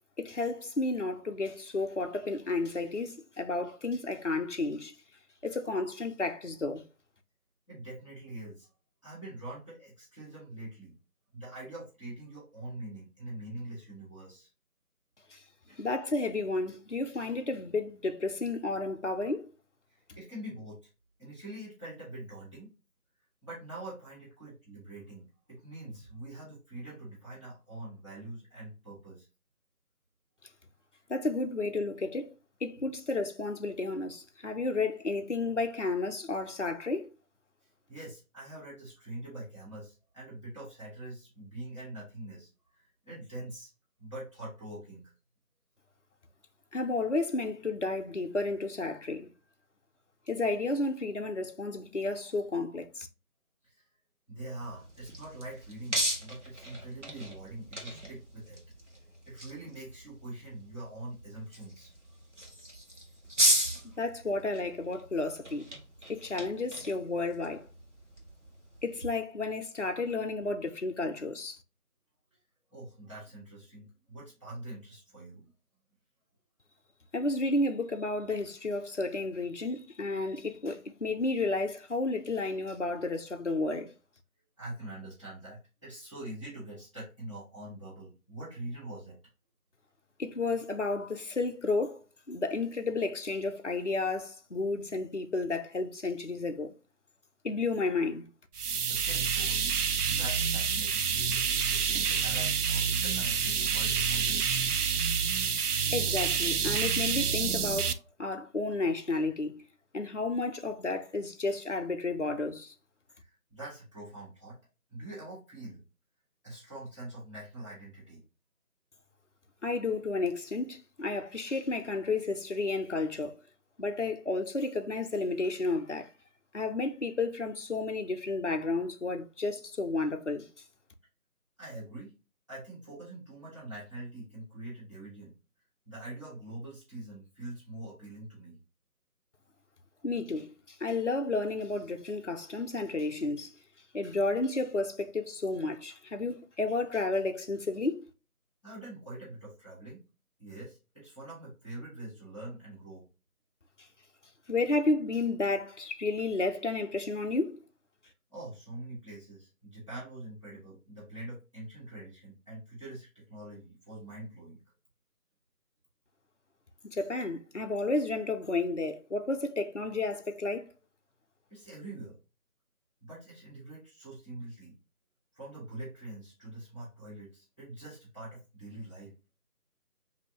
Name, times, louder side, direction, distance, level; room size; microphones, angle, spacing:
voice 1, 0.2-4.9 5.4-6.8 15.3-15.4 15.7-19.5 31.1-32.3 32.6-37.1 46.7-49.3 50.3-53.1 63.8-65.6 66.1-67.7 68.8-71.6 77.1-83.9 90.2-96.7 97.4-98.3 105.9-109.6 109.9-112.7 119.6-123.4 123.8-126.1 126.5-130.5 140.0-143.5 143.9-148.1 154.5-157.6 166.8-170.6, left 3 dB, 55° left, 0.6 m, -32 dB
voice 2, 7.7-8.7 9.0-10.9 11.3-14.5 15.7-15.8 19.9-20.8 21.2-22.7 23.4-29.3 37.6-43.7 44.0-45.1 53.6-53.9 54.3-58.6 59.3-61.9 63.7-64.0 72.7-75.4 84.6-89.2 98.9-99.6 100.0-101.4 101.7-105.0 113.1-114.6 114.9-115.8 116.4-118.2 131.6-132.1 132.5-135.4 135.9-138.6 148.6-150.0 150.4-153.0 158.3-164.6 171.5-172.1 173.0-174.7 175.3-179.1, right 1 dB, 20° right, 2.2 m, -44 dB
sound 1, 54.6-69.1, equal, 50° right, 1.3 m, -36 dB
sound 2, 98.6-107.9, right 6 dB, 85° right, 0.6 m, -28 dB
5.0 x 2.7 x 2.8 m
figure-of-eight pair, 175°, 45 cm